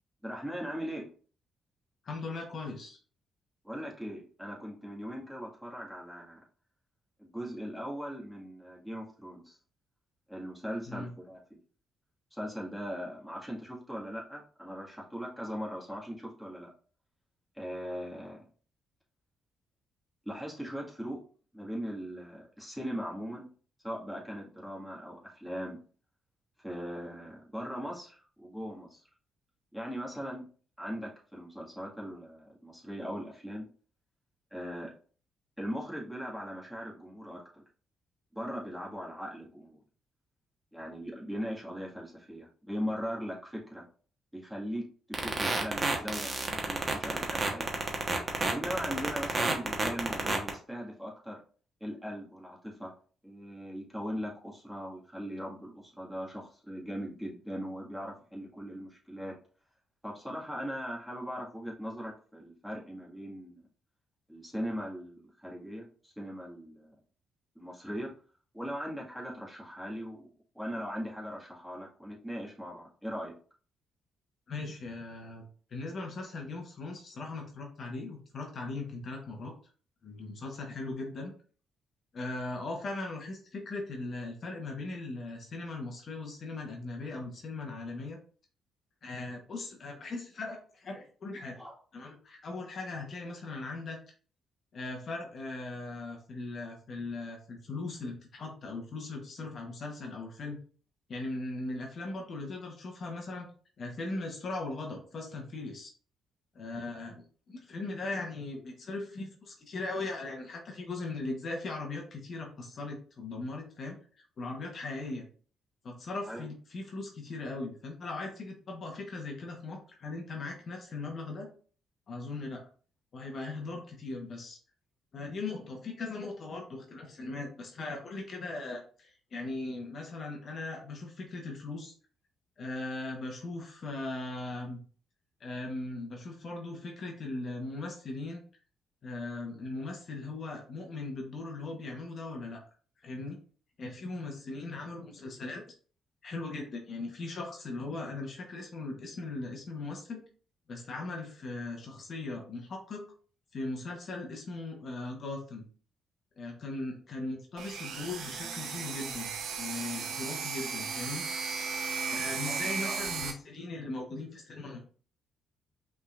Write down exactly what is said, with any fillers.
عبد الرحمن عامل ايه؟ الحمد لله كويس. بقول لك ايه، انا كنت من يومين كده بتفرج على الجزء الاول من جيم اوف ثرونز، المسلسل مم. الخرافي. المسلسل ده معرفش انت شفته ولا لا، انا رشحته لك كذا مره بس معرفش انت شفته ولا لا. آه لاحظت شويه فروق ما بين ال- السينما عموما، سواء بقى كانت دراما او افلام، في بره مصر وجوه مصر. يعني مثلا عندك في المسلسلات المصريه او الافلام، آه، المخرج بيلعب على مشاعر الجمهور اكتر، بره بيلعبوا على عقل الجمهور. يعني بي- بيناقش قضية فلسفية، بيمرر لك فكرة، بيخليك تشوف العالم من زاوية انت ما كنتش قبل كده شايفها. انما عندنا مثلا افلام بيستهدف اكتر القلب والعاطفة، إيه، يكون لك أسرة ويخلي رب الأسرة ده شخص جامد جدا وبيعرف يحل كل المشكلات. فبصراحة أنا حابب أعرف وجهة نظرك في الفرق ما بين السينما الخارجية والسينما المصرية، ولو عندك حاجة ترشحها لي و... وأنا لو عندي حاجة أرشحها لك ونتناقش مع بعض، إيه رأيك؟ ماشي. آه، بالنسبة لمسلسل جيم اوف ثرونز الصراحة أنا اتفرجت عليه واتفرجت عليه يمكن ثلاث مرات. المسلسل حلو جدا. اه آه، فعلا أنا لاحظت فكرة ال- الفرق ما بين السينما المصرية والسينما الأجنبية أو السينما العالمية. آه بص، آه بحس فرق فرق في كل حاجة. تمام. أول حاجة هتلاقي مثلا عندك آه فرق آه في ال في ال في الفلوس اللي بتتحط أو الفلوس اللي بتصرف على المسلسل أو الفيلم. يعني من, من الافلام برضو اللي تقدر تشوفها مثلا آه، فيلم السرعه والغضب فاست اند فيريس. الفيلم ده يعني بيتصرف فيه فلوس كتيره قوي، يعني حتى في جزء من الاجزاء فيه عربيات كتيره اتكسرت واتدمرت، فاهم؟ والعربيات حقيقيه. فاتصرف صحيح. فيه فيه فلوس كتيره قوي. فانت لو عايز تيجي تطبق فكره زي كده في مصر، هل انت معاك نفس المبلغ ده؟ اظن لا. وهيبقى اهدار كتير بس. آه، دي نقطة، في كذا نقطة برضه اختلاف سينمات. بس قول لي كده. يعني مثلا أنا بشوف فكرة الفلوس. أه بشوف أه أم، بشوف برضه فكرة الممثلين. أه الممثل هو مؤمن بالدور اللي هو بيعمله ده ولا لأ؟ فاهمني؟ يعني في ممثلين عملوا مسلسلات حلوة جدا. يعني في شخص اللي هو أنا مش فاكر اسمه، اسم اسم الممثل، بس عمل في شخصية محقق في مسلسل اسمه آه، جاثم. آه، كان كان مقتبس الدور بشكل حلو جدا وخرافي جدا، فاهمني؟ آه، مش زي مثلا الممثلين اللي موجودين في السينما.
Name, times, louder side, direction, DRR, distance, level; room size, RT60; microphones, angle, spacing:
voice 1, 0.2-1.1 3.6-6.4 7.2-9.6 10.3-11.4 12.3-16.7 17.5-18.4 20.3-21.2 21.5-23.5 23.8-25.8 26.6-29.0 29.7-30.4 30.8-33.7 34.5-34.9 35.6-37.6 38.3-39.8 40.7-43.8 44.3-47.7 48.5-51.4 51.8-52.9 53.2-59.3 60.0-63.6 64.3-66.9 67.6-68.1 68.5-70.3 70.5-73.3 91.6-91.7 116.3-116.5 162.5-163.0, equal, ahead, -4 dB, 1.9 m, -39 dB
voice 2, 2.0-3.0 10.9-11.1 74.5-79.5 80.0-81.3 82.1-88.2 89.0-91.6 91.9-94.0 94.7-100.6 101.1-103.5 103.8-105.9 106.5-115.3 115.8-121.5 122.1-122.7 123.1-124.6 125.1-131.9 132.6-134.8 135.4-138.4 139.0-142.6 143.0-143.4 143.8-145.6 146.2-150.2 150.7-153.0 153.5-155.6 156.4-161.2 162.1-164.8, left 2 dB, 50° left, 1 dB, 1.1 m, -39 dB
sound 1, 45.1-50.5, right 3 dB, 30° right, 1.2 m, -29 dB
sound 2, 157.6-163.3, right 5 dB, 80° right, 0.8 m, -35 dB
5.4 x 3.8 x 2.5 m, 0.42 s
cardioid pair, 90°, 0 cm